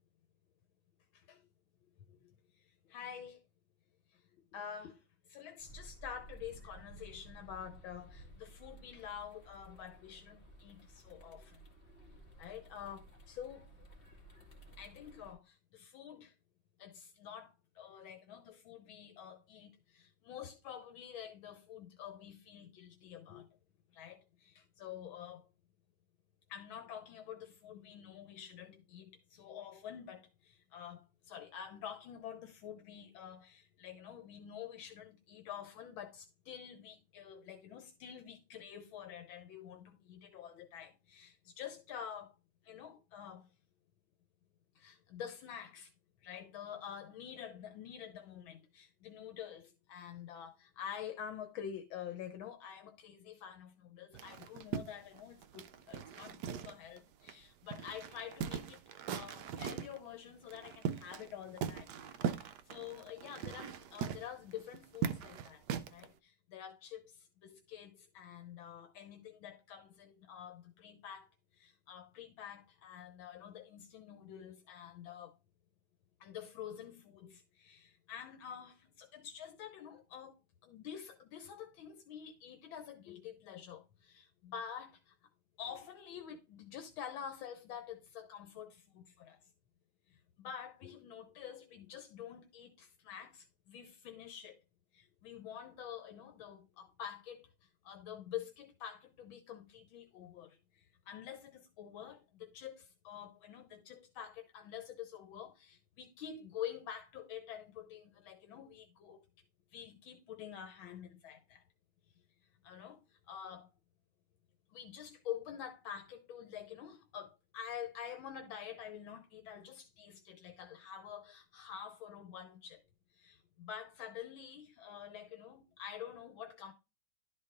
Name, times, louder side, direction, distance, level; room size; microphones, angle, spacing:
voice 1, 1.1-1.5 1.8-3.4 4.1-4.2 4.5-11.6 12.4-13.7 14.8-16.3 16.8-23.5 23.9-25.5 26.5-42.4 42.6-43.5 44.7-45.9 46.2-61.9 62.3-75.4 76.2-85.2 85.6-89.4 90.1-94.6 94.9-109.3 109.7-111.6 112.6-113.7 114.7-122.8 123.1-126.7, left 9 dB, 80° left, 1.7 m, -48 dB
Regents Park - Ducks and Pigeons by lake, 5.6-15.3, right 1 dB, 30° left, 2.0 m, -56 dB
sound 1, 54.1-57.0 57.3-57.4 57.7-60.0 60.5-61.3 61.6-66.1, right 8 dB, 70° right, 1.0 m, -40 dB
11.5 x 4.4 x 3.8 m
omnidirectional pair, 2.2 m